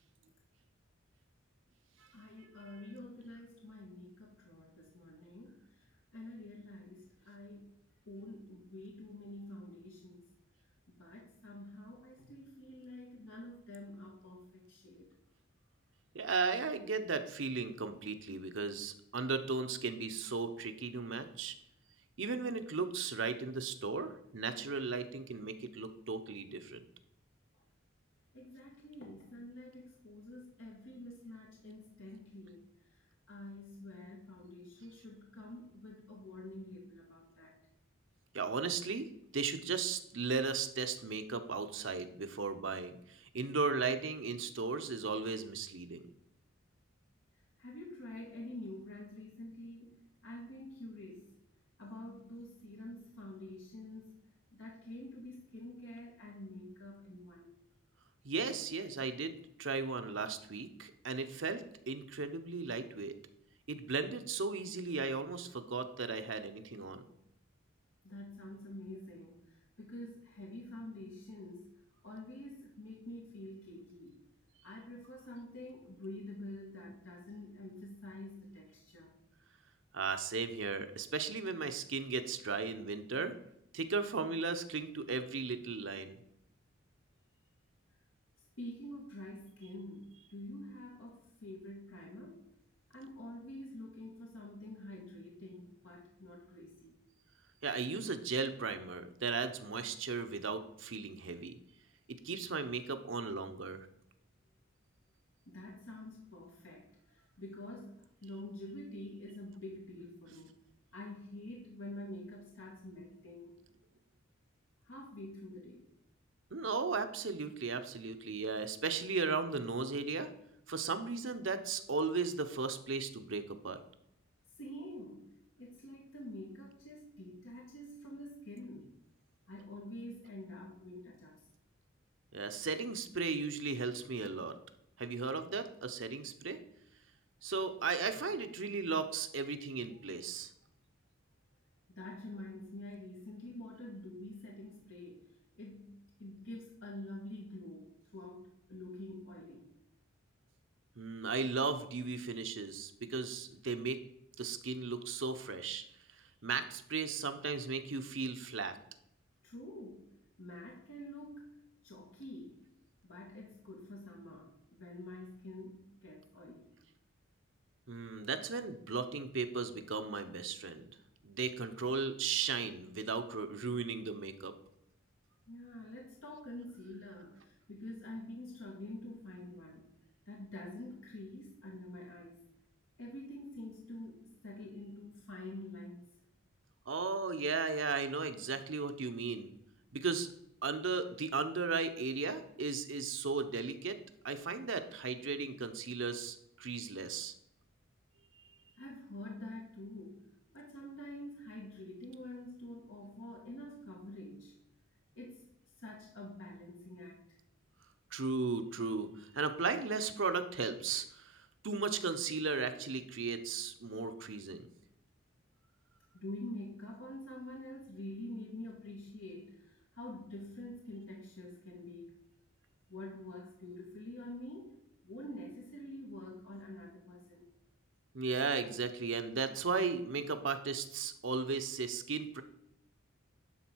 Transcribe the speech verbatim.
I uh, reorganized my makeup drawer this morning and I realized I own way too many foundations, but somehow I still feel like none of them are perfect shade. Yeah, I, I get that feeling completely because undertones can be so tricky to match. Even when it looks right in the store, natural lighting can make it look totally different. Exactly, sunlight exposes every mismatch instantly. I swear foundation should come with a warning label about that. Yeah, honestly, they should just let us test makeup outside before buying. Indoor lighting in stores is always misleading. Have you tried any new brands recently? I've been curious about those serums foundations that claim to be skincare and makeup in one. Yes, yes, I did try one last week and it felt incredibly lightweight. It blended so easily, I almost forgot that I had anything on. That sounds amazing because heavy foundations always make me feel cakey. I prefer something breathable that doesn't emphasize the texture. Ah, same here, especially when my skin gets dry in winter. Thicker formulas cling to every little line. Speaking of dry skin, do you have a favorite primer? I'm always looking for something hydrating but not greasy. Yeah, I use a gel primer that adds moisture without feeling heavy. It keeps my makeup on longer. That sounds perfect because longevity is a big deal for me. I hate when my makeup starts melting halfway through the day. No, absolutely, absolutely. Yeah, especially around the nose area. For some reason, that's always the first place to break apart. Same. It's like the makeup just detaches from the skin. I always end up doing touch ups. Yeah, setting spray usually helps me a lot. Have you heard of that? A setting spray? So I, I find it really locks everything in place. That reminds me, I recently bought a dewy setting spray. It it gives a lovely glow throughout looking oily. Hmm, I love dewy finishes because they make the skin look so fresh. Matte sprays sometimes make you feel flat. True, matte can look chalky, but it's good for summer when my skin gets oily. Hmm, that's when blotting papers become my best friend. They control shine without ru- ruining the makeup. Yeah, let's talk concealer because I've been struggling to find one that doesn't crease under my eyes. Everything seems to settle into fine lines. Oh yeah, yeah, I know exactly what you mean. Because under the under eye area is is so delicate, I find that hydrating concealers crease less. I've heard that too, but sometimes hydrating ones don't offer enough coverage. It's such a balancing act. True, true. And applying less product helps. Too much concealer actually creates more creasing. Doing makeup on someone else really made me appreciate how different skin textures can be. What works beautifully on me won't necessarily work on another person. Yeah, exactly. And that's why makeup artists always say skin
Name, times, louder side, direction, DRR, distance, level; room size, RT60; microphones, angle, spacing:
voice 1, 2.1-5.6 6.1-7.7 8.1-10.2 10.9-15.1 28.3-32.6 33.3-37.6 47.6-51.2 51.8-54.2 54.5-57.5 68.0-69.4 69.8-71.7 72.0-74.2 74.6-79.1 88.6-92.4 92.9-96.9 105.5-106.9 107.4-110.5 110.9-113.5 114.8-115.8 124.6-125.3 125.6-128.9 129.5-131.3 141.9-145.2 145.6-149.6 159.4-160.0 160.4-161.5 161.8-162.6 163.0-166.7 175.5-179.8 180.3-182.4 183.0-186.0 198.8-200.3 200.5-204.5 205.2-205.4 205.8-207.2 216.1-222.1 222.9-224.7 225.0-227.4, left 1 dB, 85° left, -2 dB, 2.0 m, -47 dB
voice 2, 16.1-21.6 22.2-26.8 38.3-39.1 39.3-46.1 58.2-59.3 59.6-63.1 63.7-67.1 79.9-83.3 83.7-86.2 97.6-101.5 102.2-103.9 116.5-120.3 120.7-123.8 132.3-134.6 135.0-136.6 137.4-140.5 151.0-154.0 154.4-155.8 156.4-158.8 167.9-170.9 171.2-174.5 186.9-189.5 189.9-190.3 190.6-194.0 194.2-197.3 208.1-214.7 228.1-232.4, right 4 dB, 75° right, 9 dB, 0.9 m, -36 dB
11.5 x 3.9 x 6.2 m, 0.78 s
head